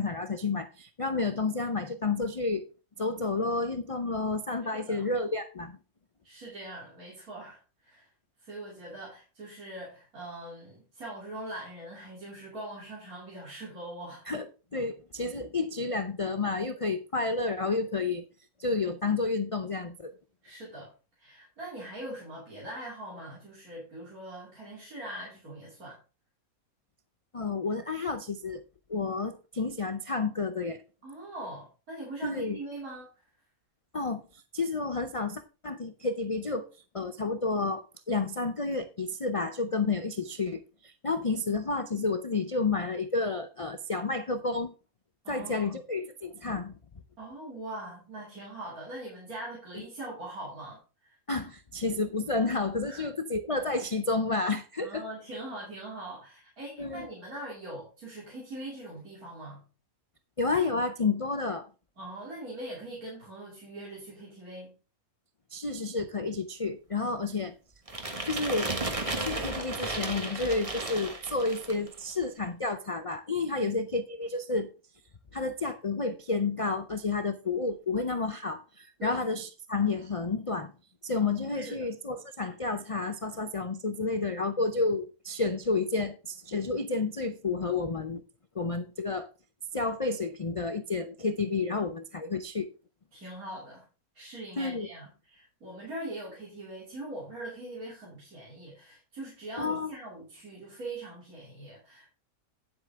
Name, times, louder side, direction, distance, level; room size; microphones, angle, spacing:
voice 1, 0.0-2.7 3.0-5.8 14.3-18.2 18.6-20.1 27.3-28.6 28.9-30.8 32.2-32.6 33.9-36.7 36.9-44.7 45.3-46.7 51.3-55.0 56.8-57.1 60.4-61.7 65.5-67.5 68.2-68.7 69.2-74.7 75.3-80.7 81.0-88.2 88.6-89.3 89.7-92.7 94.6-94.9 99.6-99.9, left 3 dB, 60° left, 0.3 m, -30 dB
voice 2, 4.7-5.0 6.2-8.1 8.4-14.2 20.4-20.9 21.2-26.0 31.0-33.1 45.2-45.8 47.2-51.2 52.9-53.0 54.8-59.7 62.0-64.7 73.5-73.8 79.0-79.2 81.5-81.8 93.1-93.9 94.1-102.1, right 1 dB, 75° right, 3.3 m, -42 dB
sound 1, 67.9-71.9, right 2 dB, 25° right, 1.3 m, -34 dB
9.7 x 7.8 x 3.5 m
omnidirectional pair, 1.5 m